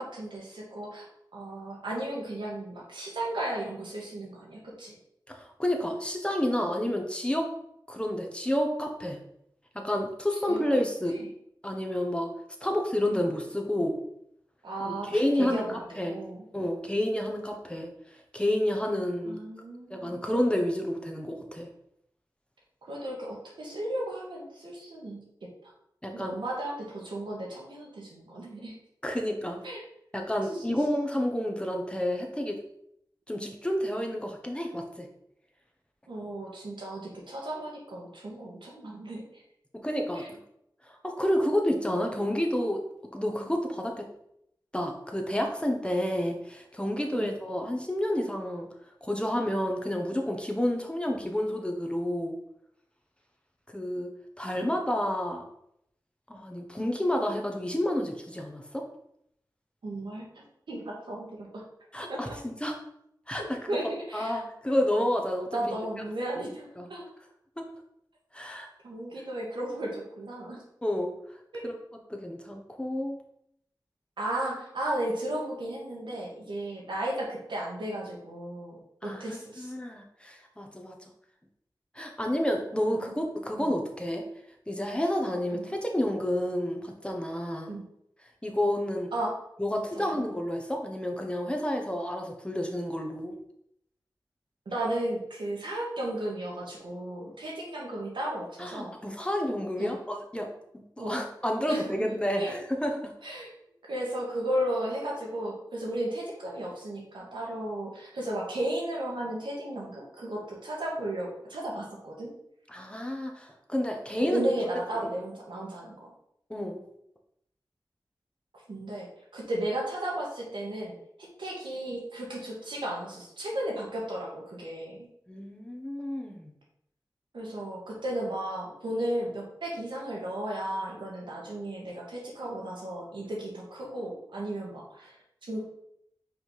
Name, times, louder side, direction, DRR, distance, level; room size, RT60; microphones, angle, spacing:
voice 1, 0.0-4.9 10.5-10.6 11.1-11.3 13.1-13.3 14.6-16.5 19.3-20.2 22.8-25.2 26.1-28.7 29.6-29.8 30.5-30.6 36.1-39.4 47.1-47.3 59.8-60.2 60.7-61.3 61.5-61.6 62.1-62.4 63.4-64.4 65.5-67.0 68.8-70.6 74.2-79.7 82.9-83.2 83.6-83.7 85.5-85.7 87.7-87.8 89.1-89.3 89.7-90.3 94.7-99.0 99.8-100.0 101.0-101.2 101.7-102.1 102.4-102.5 103.2-103.5 103.9-112.3 114.2-116.1 118.7-119.1 119.3-120.9 121.2-125.0 127.3-135.2 135.4-135.6, right 1 dB, 85° right, -3 dB, 1.8 m, -34 dB
voice 2, 5.3-7.5 7.9-9.2 9.7-11.2 11.6-12.3 12.6-14.0 14.8-16.2 16.5-17.9 18.3-19.4 19.9-21.7 26.0-26.3 29.0-29.6 30.1-32.6 33.3-35.1 39.8-40.4 40.9-42.8 43.1-44.1 44.7-48.7 49.0-52.4 53.7-54.1 54.4-55.4 56.3-58.8 61.9-62.7 63.3-63.6 64.1-65.7 66.3-66.4 66.8-66.9 67.6-67.7 68.3-68.7 70.8-71.1 71.6-71.7 72.1-73.2 79.0-81.0 81.9-84.2 84.7-87.7 88.4-89.1 89.6-93.3 98.6-100.5 101.0-103.1 112.7-114.4 116.5-116.8 125.3-126.5, left 1 dB, 15° left, 2 dB, 1.1 m, -30 dB
5.1 x 4.3 x 4.6 m, 0.75 s
cardioid pair, 50°, 8 cm